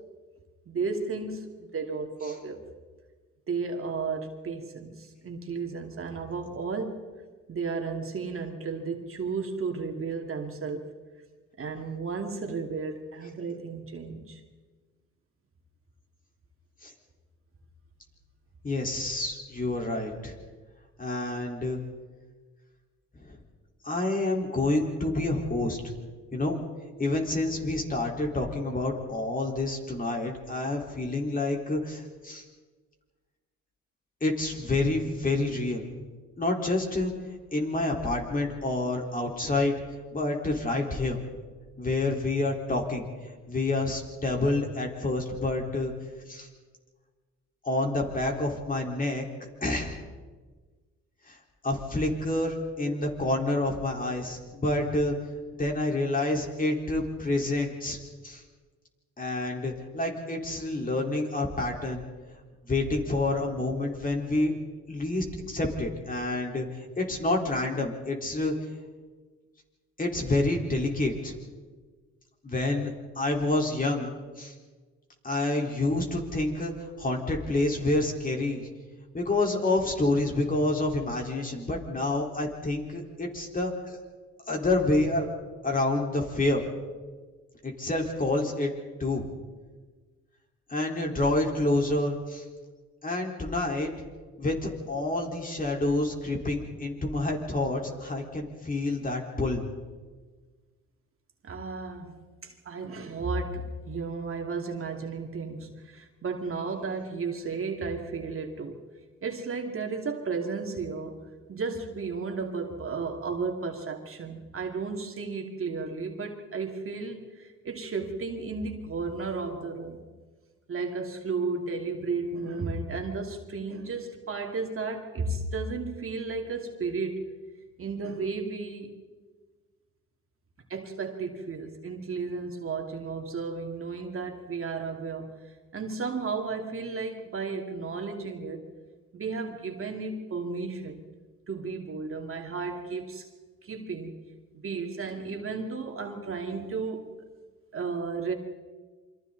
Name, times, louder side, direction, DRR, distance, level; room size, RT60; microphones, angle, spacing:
voice 1, 0.7-2.6 3.5-7.0 7.5-10.9 11.6-14.4 101.4-108.8 109.2-111.2 111.5-120.0 120.7-127.3 127.8-128.9 130.7-135.3 135.7-138.7 139.1-141.0 141.5-143.3 143.6-144.2 144.6-147.1 147.7-148.3, right 4 dB, 45° right, 3 dB, 2.6 m, -33 dB
voice 2, 18.6-20.4 21.0-21.8 23.2-23.4 23.8-25.8 26.3-26.6 27.0-32.4 34.2-35.9 36.4-37.1 37.5-39.7 40.1-41.2 41.8-43.1 43.5-45.9 46.3-46.5 47.6-50.0 51.3-51.4 51.6-55.2 55.6-58.0 58.2-58.4 59.2-62.0 62.7-64.5 64.9-68.5 70.0-71.3 72.4-72.9 73.2-74.5 75.2-78.7 79.1-84.0 84.5-85.3 85.6-86.6 87.6-88.7 89.0-89.2 90.7-92.4 93.0-93.9 94.4-99.6, left 2 dB, 30° left, 1 dB, 4.3 m, -28 dB
28.0 x 24.5 x 4.1 m, 1.4 s
cardioid pair, 90°, 30 cm